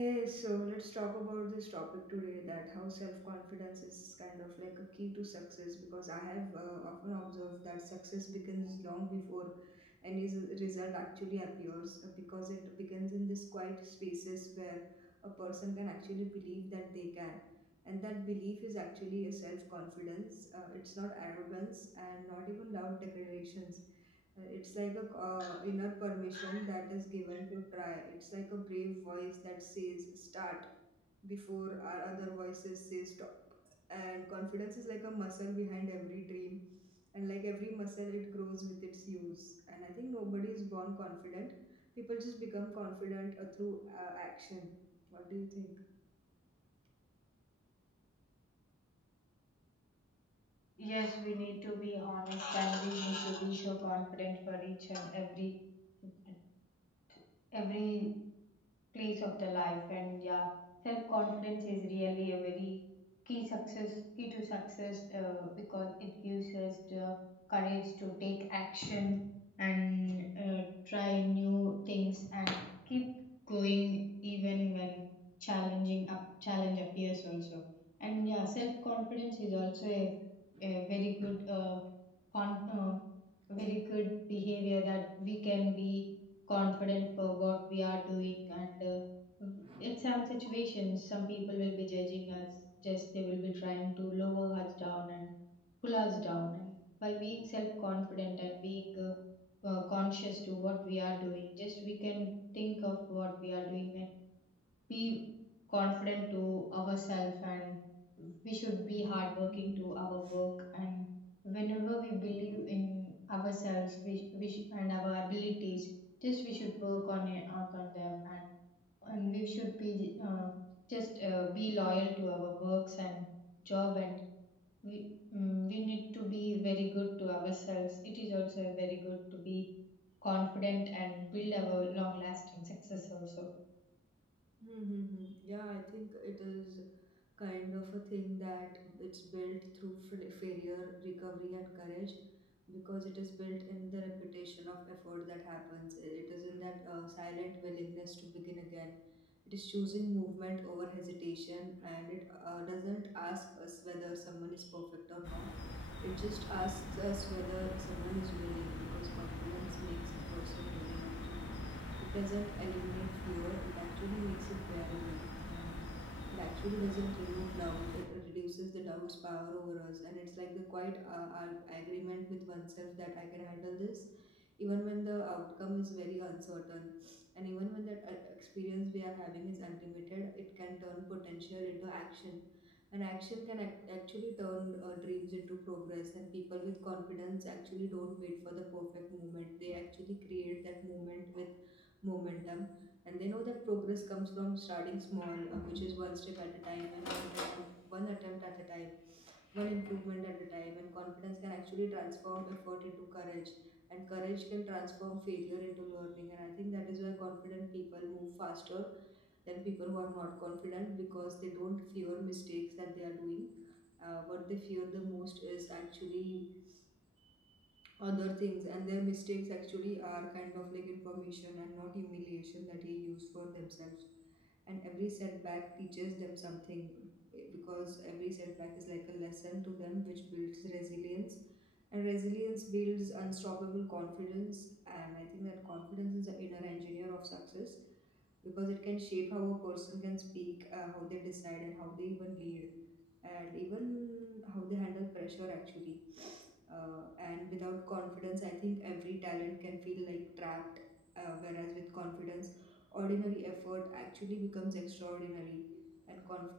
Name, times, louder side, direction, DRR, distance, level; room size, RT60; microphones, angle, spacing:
voice 1, 0.0-17.4 17.8-30.6 31.2-33.3 33.9-36.6 37.1-44.7 45.1-45.7 80.5-80.7 81.2-81.3 83.6-83.7 89.6-89.9 109.5-109.9 110.2-110.4 134.6-136.8 137.4-142.1 142.7-148.9 149.5-165.8 166.3-192.7 193.0-216.8 217.2-224.0 224.7-231.4 231.9-237.8 238.4-242.7 243.2-250.7 251.2-256.5, right 1 dB, 25° right, 2 dB, 1.0 m, -43 dB
voice 2, 50.8-55.5 57.1-57.2 57.5-58.1 58.9-60.5 60.8-62.8 63.3-67.2 67.5-69.2 69.6-73.1 73.5-74.0 74.2-75.0 75.4-77.6 78.0-80.1 80.6-81.8 82.3-83.0 83.5-86.0 86.5-89.0 89.4-92.5 92.8-95.3 95.8-99.1 99.6-104.1 104.9-105.2 105.7-107.7 108.2-111.0 111.4-115.9 116.2-118.4 119.0-120.5 120.9-123.2 123.7-124.2 124.8-125.0 125.3-129.6 130.2-133.5, left 1 dB, 40° left, 0 dB, 1.9 m, -37 dB
sound 1, 155.2-168.0, left 1 dB, 55° left, 1.2 m, -44 dB
Printer, 193.6-193.7 194.0-194.1 194.4-194.5 195.2-195.5 196.1-198.2 199.0-200.5 202.1-202.6, left 2 dB, 80° left, 1.9 m, -49 dB
8.8 x 8.2 x 3.8 m, 0.85 s
head